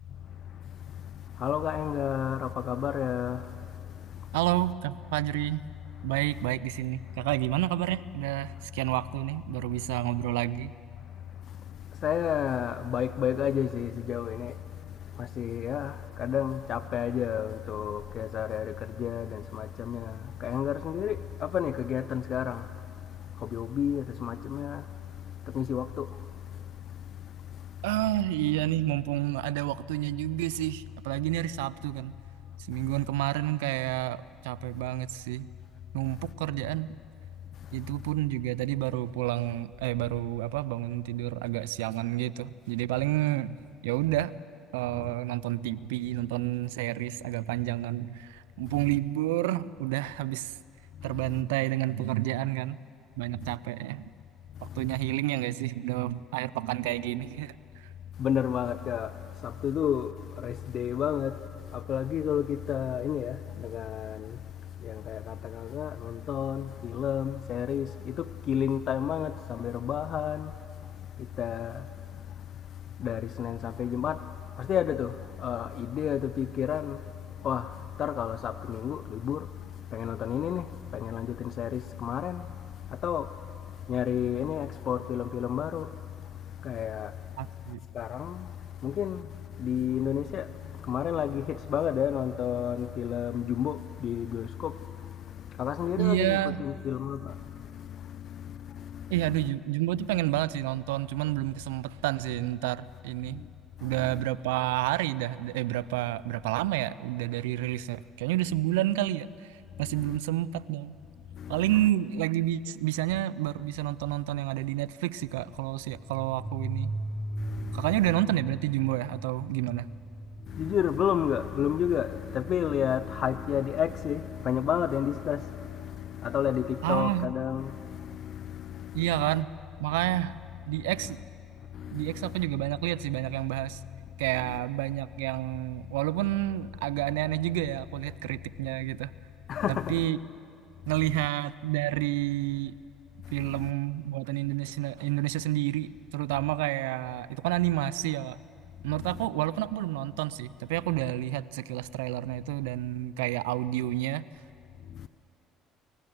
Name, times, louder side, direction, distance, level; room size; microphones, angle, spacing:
voice 1, 1.4-3.5 12.0-14.6 15.2-22.7 23.4-24.9 25.5-26.1 51.1-51.3 54.7-54.8 58.2-59.1 59.4-61.4 61.7-64.4 64.8-70.5 71.4-71.9 73.0-74.2 74.6-77.0 77.4-79.5 79.9-82.5 82.9-83.3 83.9-85.9 86.6-87.2 87.9-88.5 88.8-89.3 89.6-90.5 90.8-95.1 95.5-99.1 103.4-103.5 103.8-104.2 109.9-110.2 111.4-111.7 117.4-117.9 120.5-129.3 131.7-132.4 139.5-140.1 141.1-141.2 143.3-143.7 155.0-155.1, left 9 dB, 55° left, 0.5 m, -31 dB
voice 2, 4.3-5.6 6.0-10.7 27.8-32.1 32.7-35.5 35.9-37.0 37.7-44.4 44.7-50.5 51.0-52.8 53.2-54.1 54.6-57.6 87.4-87.8 96.0-96.6 99.1-103.4 103.8-109.5 109.8-110.9 111.5-116.9 117.7-119.9 126.8-127.3 128.9-129.5 129.8-130.3 130.7-131.2 131.9-133.8 134.2-139.1 139.7-140.2 140.9-142.8 143.3-148.4 148.8-154.3, right 15 dB, 85° right, 0.4 m, -29 dB
sound 1, 115.8-124.2, right 2 dB, ahead, 1.7 m, -39 dB
28.5 x 15.5 x 7.7 m
hypercardioid pair, 70°, 0 cm